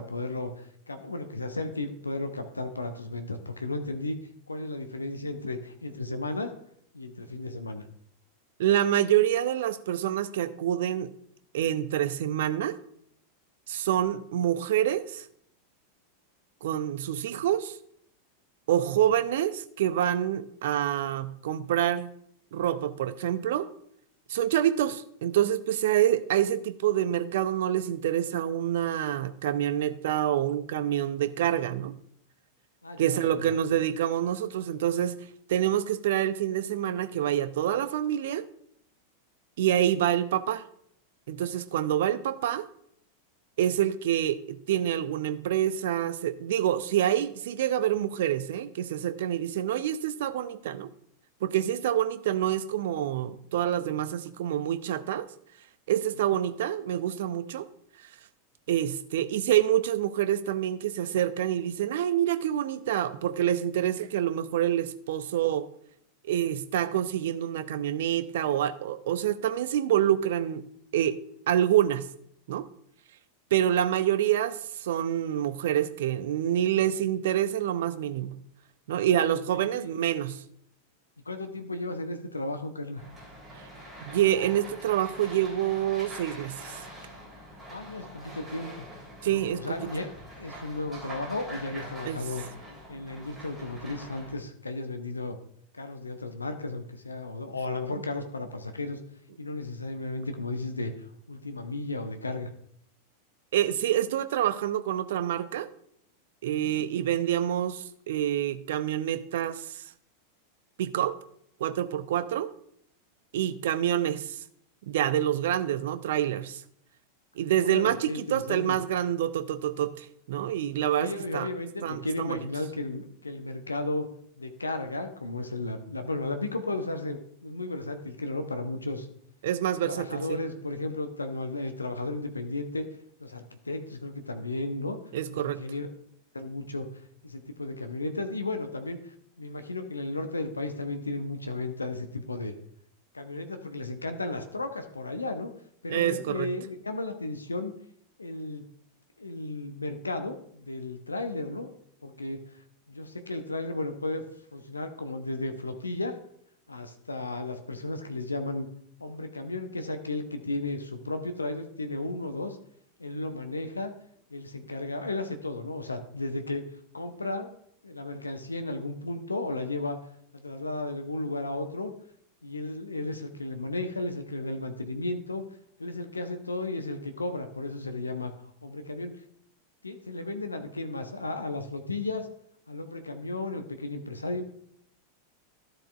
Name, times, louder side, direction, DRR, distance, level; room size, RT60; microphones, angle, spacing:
voice 1, 0.0-4.2 4.5-6.5 6.9-7.8 32.8-33.5 56.2-56.3 79.7-79.9 81.3-83.0 87.7-88.9 89.3-90.1 90.4-92.4 92.9-95.4 95.7-99.0 99.4-102.5 106.5-106.7 117.6-118.8 121.0-124.1 124.4-129.1 129.8-132.9 133.2-135.0 135.3-135.9 136.3-136.9 137.2-142.5 143.1-145.5 145.8-147.7 148.2-148.7 149.2-151.7 152.0-152.4 152.9-154.2 154.5-156.2 156.7-158.7 159.0-162.6 163.0-163.9 164.3-166.6 166.9-167.5 167.8-170.0 170.3-171.9 172.4-175.4 175.8-178.3 178.6-179.1 179.8-182.3 182.7-184.5, left 2 dB, 80° left, 7 dB, 0.7 m, -34 dB
voice 2, 8.6-11.1 11.5-12.8 13.7-15.2 16.6-17.8 18.7-22.1 22.5-23.7 24.3-32.0 33.0-35.2 35.5-38.5 39.6-40.6 41.3-42.6 43.6-50.9 51.4-55.3 55.9-57.7 58.7-65.7 66.3-70.6 70.9-71.2 71.5-72.1 72.5-72.7 73.5-78.4 78.9-80.4 84.1-86.8 89.2-89.6 92.0-92.2 97.9-98.0 103.5-105.7 106.4-109.8 110.8-111.2 111.6-112.5 113.3-114.4 114.8-116.6 117.4-121.5 121.8-122.4 129.4-130.4 135.1-135.6 145.9-146.5, right 11 dB, 55° right, 14 dB, 0.5 m, -27 dB
sound 1, 83.0-94.3, right 1 dB, 15° right, 3.4 m, -44 dB
12.5 x 7.7 x 2.4 m, 0.69 s
figure-of-eight pair, 90°, 0 cm